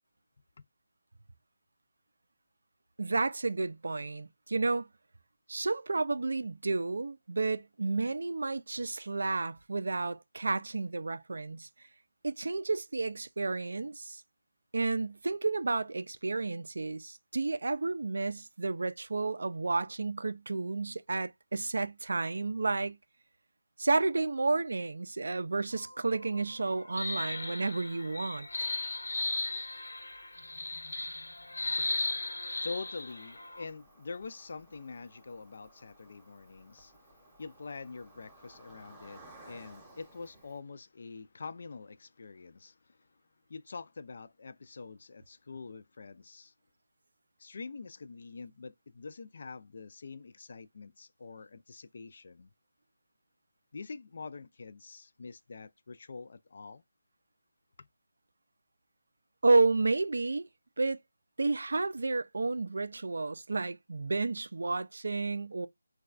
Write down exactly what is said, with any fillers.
That's a good point. You know, some probably do, but many might just laugh without catching the reference. It changes the experience. And thinking about experiences, do you ever miss the ritual of watching cartoons at a set time, like Saturday mornings uh, versus clicking a show online whenever you want? Totally. And there was something magical about Saturday mornings. You plan your breakfast around it, and it was almost a communal experience. You talked about episodes at school with friends. Streaming is convenient, but it doesn't have the same excitement or anticipation. Do you think modern kids miss that ritual at all? Oh, maybe, but they have their own rituals like binge watching or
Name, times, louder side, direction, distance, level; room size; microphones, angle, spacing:
voice 1, 3.0-4.9 5.5-11.7 12.2-14.2 14.7-23.0 23.8-28.5 59.4-60.5 60.8-61.0 61.4-65.7, right 3 dB, 70° right, 0.4 m, -31 dB
sound 1, 25.7-33.6, left 2 dB, 70° left, 0.7 m, -36 dB
Cricket, 26.9-40.6, right 1 dB, ahead, 0.8 m, -59 dB
voice 2, 31.7-43.1 43.5-46.5 47.4-52.5 53.7-56.8 57.8-57.9, left 4 dB, 50° left, 0.3 m, -45 dB
3.9 x 2.3 x 2.3 m
figure-of-eight pair, 165°, 0 cm